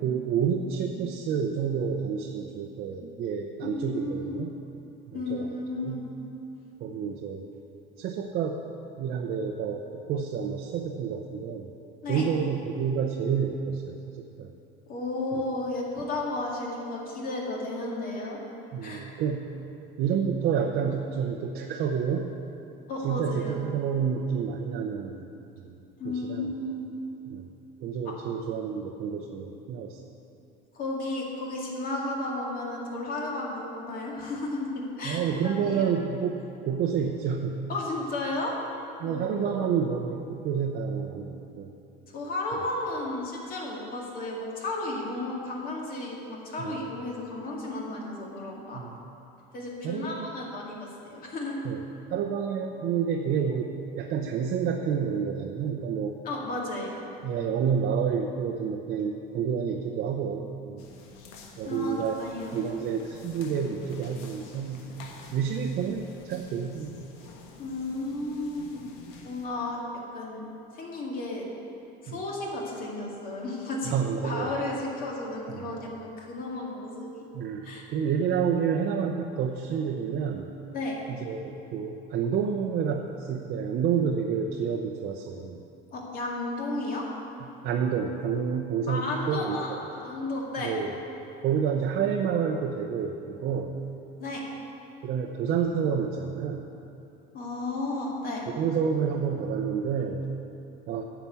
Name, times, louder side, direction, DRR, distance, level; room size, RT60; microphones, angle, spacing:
voice 1, 0.0-4.5 5.1-5.5 5.8-6.0 6.8-7.4 8.0-8.6 9.0-11.7 12.1-14.5 15.3-15.4 18.7-19.5 20.0-22.3 23.0-25.2 25.5-25.8 26.0-26.5 27.3-27.5 27.8-30.0 35.0-37.6 39.0-41.7 46.6-46.9 48.7-49.0 49.8-50.3 51.6-51.8 52.1-56.2 57.2-60.9 61.6-62.2 62.5-64.9 65.3-67.0 72.1-72.2 73.8-74.5 75.5-75.7 77.3-80.5 81.1-85.6 87.6-89.6 90.6-90.9 91.4-93.8 95.0-96.7 98.5-100.2 100.9-101.0, right 7 dB, 50° right, 1 dB, 0.7 m, -29 dB
voice 2, 3.6-4.3 5.1-6.1 12.0-12.3 14.9-18.4 18.8-19.0 22.9-23.6 26.0-26.8 28.0-28.1 30.7-35.9 37.7-38.5 39.1-39.6 42.1-48.8 49.5-51.6 56.2-57.0 61.6-62.6 67.6-68.9 69.2-70.5 70.7-71.5 72.0-73.9 74.2-77.2 77.6-77.8 80.7-80.9 85.9-87.1 88.9-90.7 94.2-94.4 97.3-98.5, left 2 dB, 45° left, -2 dB, 2.2 m, -33 dB
sound 1, 60.8-69.5, left 4 dB, 85° left, 1.4 m, -48 dB
9.5 x 6.0 x 8.4 m, 2.8 s
cardioid pair, 140°, 21 cm